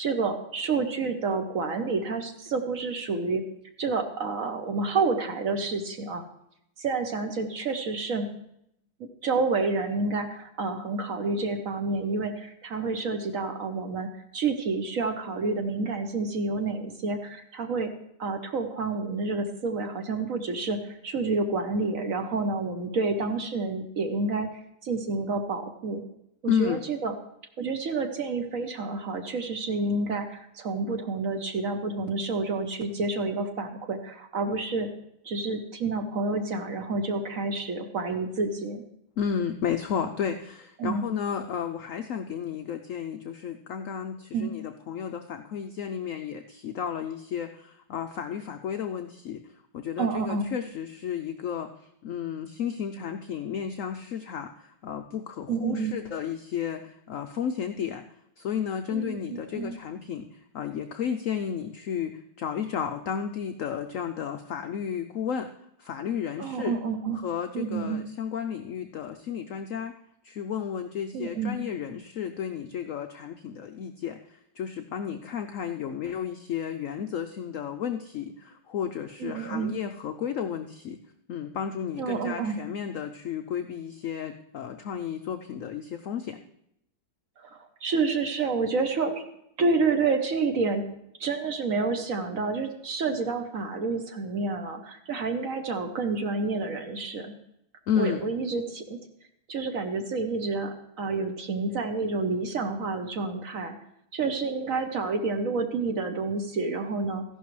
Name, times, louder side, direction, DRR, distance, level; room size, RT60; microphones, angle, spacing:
voice 1, 0.0-3.4 3.8-6.2 6.8-8.3 9.0-14.1 14.3-17.9 18.2-24.5 24.8-26.0 26.4-27.1 27.6-34.9 35.2-38.8 40.8-41.0 44.3-44.5 50.0-50.4 55.5-55.9 58.9-59.8 66.4-67.2 67.5-68.0 71.1-71.6 79.2-79.7 82.0-82.6 87.4-89.2 89.6-90.8 91.2-97.3 98.0-99.0 99.5-103.8 104.1-107.2, right 3 dB, 55° right, 6 dB, 1.1 m, -29 dB
voice 2, 26.5-26.8 39.2-49.4 49.7-58.0 58.4-65.5 65.8-66.8 67.2-69.9 70.2-81.0 81.3-86.4 97.9-98.2, left 8 dB, 80° left, 6 dB, 0.7 m, -32 dB
14.0 x 11.0 x 3.2 m, 0.77 s
omnidirectional pair, 2.0 m